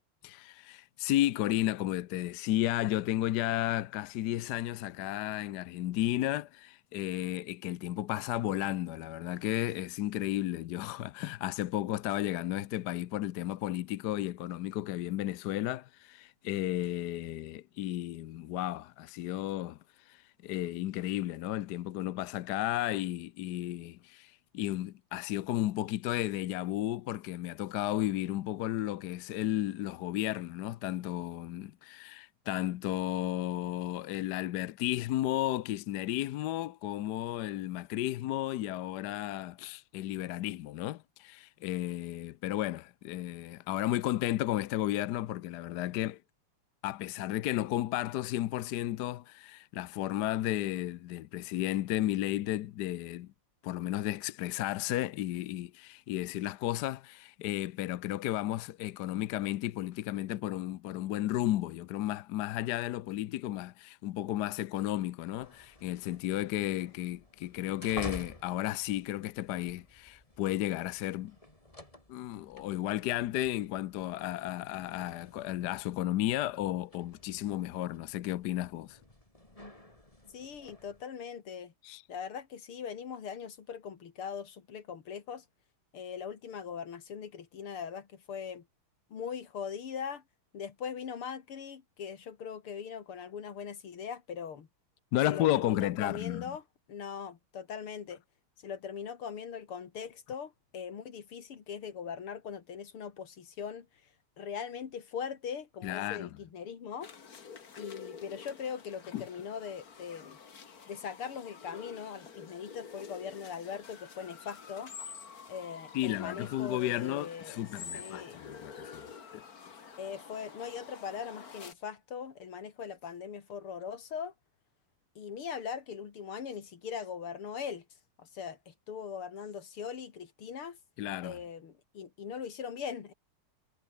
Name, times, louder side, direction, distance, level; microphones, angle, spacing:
voice 1, 0.2-46.2 46.8-53.3 53.6-71.4 72.1-79.0 81.8-82.0 95.1-96.6 105.8-106.3 109.1-109.2 115.9-119.1 119.3-119.4 131.0-131.4, left 14 dB, 70° left, 1.0 m, -33 dB
sound 1, 65.3-81.0, left 1 dB, 15° left, 4.1 m, -51 dB
voice 2, 80.3-81.7 82.1-85.4 85.9-88.6 89.1-90.2 90.5-94.7 95.3-96.6 96.9-98.2 98.6-103.9 104.4-107.1 107.8-110.4 110.9-114.9 115.5-117.6 117.9-118.4 120.0-124.3 125.2-127.8 128.2-130.8 131.2-133.1, left 7 dB, 85° left, 3.0 m, -40 dB
sound 2, 107.0-121.7, left 6 dB, 45° left, 2.1 m, -48 dB
omnidirectional pair, 2.4 m